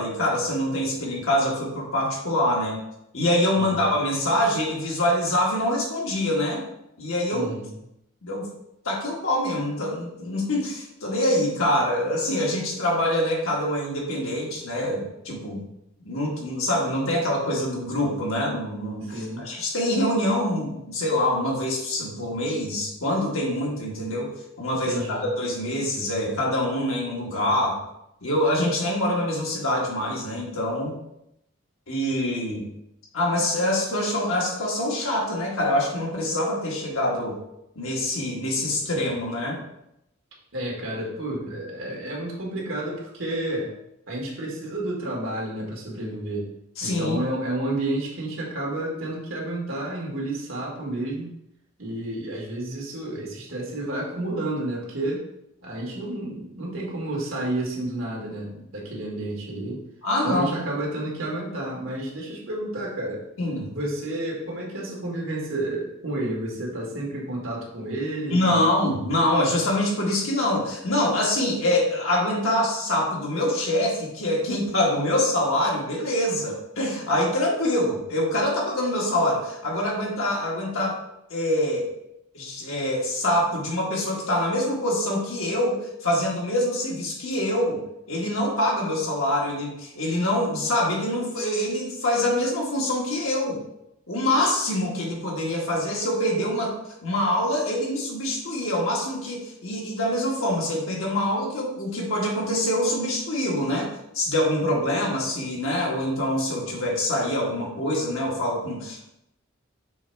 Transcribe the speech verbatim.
cara, você não tem espelho em casa? Eu fui por particular, né? E aí eu mandava mensagem, ele visualizava e não respondia, né? E aí eu, eu taquei o pau mesmo, tô, tô nem aí, cara. Assim, a gente trabalha, né, cada um é independente, né? Tipo, não, sabe, não tem aquela coisa do grupo, né? Não, não, a gente tem reunião, sei lá, uma vez por mês, quando tem muito, entendeu? Uma vez a cada dois meses, é, cada um, né, em um lugar. Eu, a gente nem mora na mesma cidade mais, né? Então, e... Ah, mas é a situação, é a situação chata, né, cara? Eu acho que não precisava ter chegado nesse, nesse extremo, né? É, cara, pô, é, é muito complicado porque a gente precisa do trabalho, né, para sobreviver. Sim. Então é, é um ambiente que a gente acaba tendo que aguentar, engolir sapo mesmo. E às vezes isso, esse estresse ele vai acumulando, né? Porque a gente não, não tem como sair assim do nada, né? Daquele ambiente ali. Ah, então não. A gente acaba tendo que aguentar. Mas deixa eu te perguntar, cara. Sim. Você, como é que é a sua convivência com ele? Você tá sempre em contato com ele? Não, não, é justamente por isso que não. Não, assim, é, aguentar sapo do meu chefe, que é quem paga o meu salário, beleza. Aí tranquilo, o cara tá pagando meu salário. Agora aguentar, aguentar é, é, sapo de uma pessoa que tá na mesma posição que eu, fazendo o mesmo serviço que eu, ele não paga meu salário, ele, ele não, sabe, ele, não, ele faz a mesma função que eu. O máximo que ele poderia fazer, se eu perder uma, uma aula, ele me substituía. O máximo que, e, e da mesma forma, se ele perder uma aula, que eu, o que pode acontecer é eu substituí-lo, né? Se der algum problema, se, né? Ou então se eu tiver que sair alguma coisa, né? Eu falo com...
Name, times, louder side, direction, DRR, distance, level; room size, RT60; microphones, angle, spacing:
voice 1, 0.0-2.8 3.1-6.6 7.0-7.5 8.2-8.5 8.9-15.7 16.0-27.8 28.2-31.0 31.9-32.6 33.1-37.4 37.8-39.6 46.8-47.2 60.0-60.5 63.4-63.7 68.3-81.0 81.3-81.9 82.3-87.8 88.1-93.6 94.1-96.8 97.0-109.0, left 1 dB, 80° left, -2 dB, 1.8 m, -25 dB
voice 2, 3.6-3.9 7.3-7.7 19.0-19.4 24.8-25.3 40.5-43.7 44.1-46.5 46.8-51.3 51.8-55.2 55.6-59.8 60.2-63.2 63.7-68.7, right 1 dB, 75° right, -2 dB, 1.9 m, -30 dB
6.1 x 3.4 x 4.7 m, 0.81 s
head